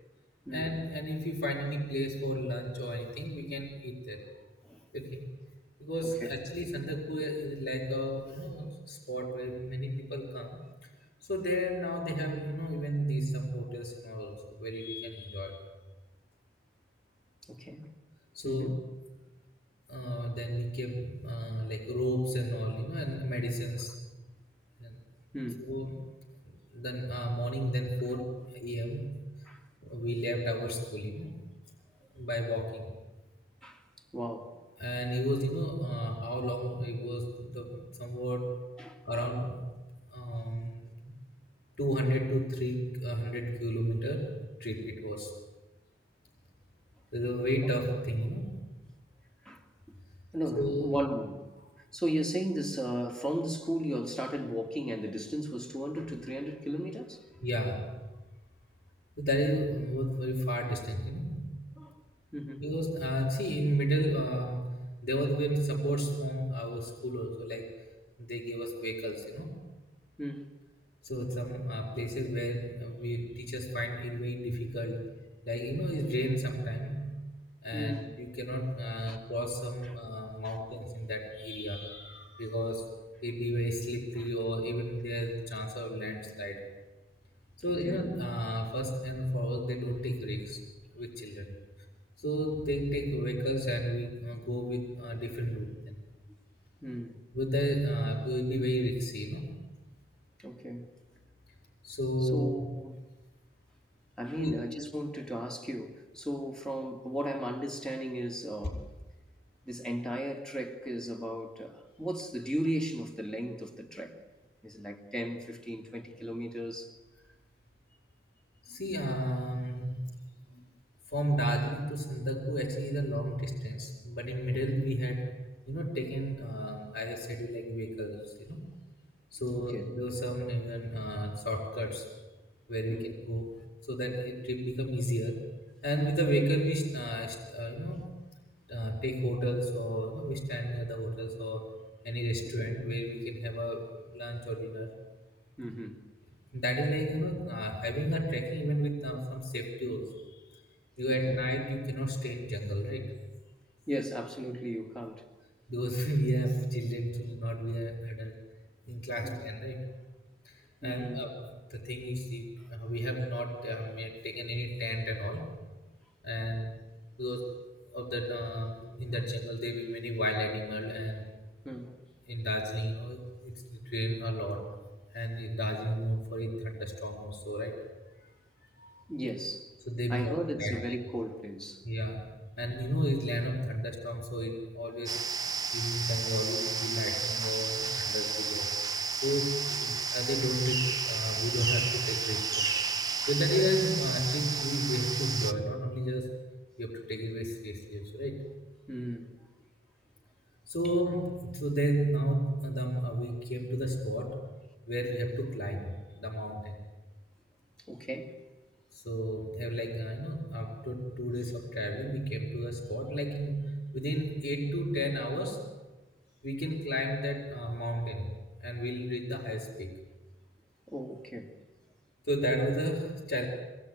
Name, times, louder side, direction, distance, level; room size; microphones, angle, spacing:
voice 1, 0.5-4.2 4.9-5.2 5.8-10.9 11.3-15.6 18.3-18.7 19.9-24.1 24.8-25.0 25.6-26.0 26.4-29.3 29.8-31.3 32.1-32.9 34.8-38.6 39.0-39.7 40.1-41.0 41.8-45.3 47.1-48.7 50.5-51.0 57.4-58.0 59.2-61.6 62.6-67.7 68.2-69.6 71.0-75.1 75.4-77.2 77.6-82.9 83.2-86.7 87.6-90.6 90.9-91.5 92.2-95.9 97.3-99.6 101.8-102.7 104.4-104.6 118.6-120.0 120.5-120.6 121.1-125.4 125.7-128.6 129.3-132.1 132.7-133.5 133.9-135.4 135.8-138.2 138.7-141.6 142.0-145.0 146.5-150.6 151.0-153.1 155.7-158.3 158.8-159.9 160.4-165.6 166.2-166.7 167.2-167.6 167.9-171.3 172.3-174.8 175.1-177.7 178.2-178.3 178.8-179.0 179.9-180.3 180.6-180.8 181.8-182.2 182.6-185.2 185.7-188.7 189.2-192.8 193.3-196.4 196.8-198.5 200.7-204.5 204.9-206.8 208.9-215.7 216.4-219.9 222.2-223.5, equal, 75° left, 4.5 m, -33 dB
voice 2, 17.4-17.9 18.4-18.8 25.3-25.7 29.5-29.6 33.6-33.8 34.1-34.6 38.8-39.3 49.4-49.6 50.3-51.4 51.9-57.2 61.8-62.0 62.3-62.6 70.2-70.5 77.7-78.1 79.1-79.2 79.8-80.0 80.4-80.6 84.2-84.3 87.8-88.0 96.8-97.2 100.4-100.9 102.2-103.0 104.2-108.9 109.6-114.2 114.6-117.0 124.5-124.6 129.5-129.9 132.9-133.1 142.4-142.5 145.6-146.0 151.3-151.4 153.9-155.2 159.2-159.4 160.8-161.3 169.1-169.2 171.6-172.0 179.1-179.7 180.1-181.8 198.9-199.5 207.9-208.3 220.9-221.5, equal, 5° left, 2.6 m, -36 dB
sound 1, 185.1-195.5, right 5 dB, 20° right, 1.0 m, -32 dB
26.0 x 19.5 x 9.6 m
head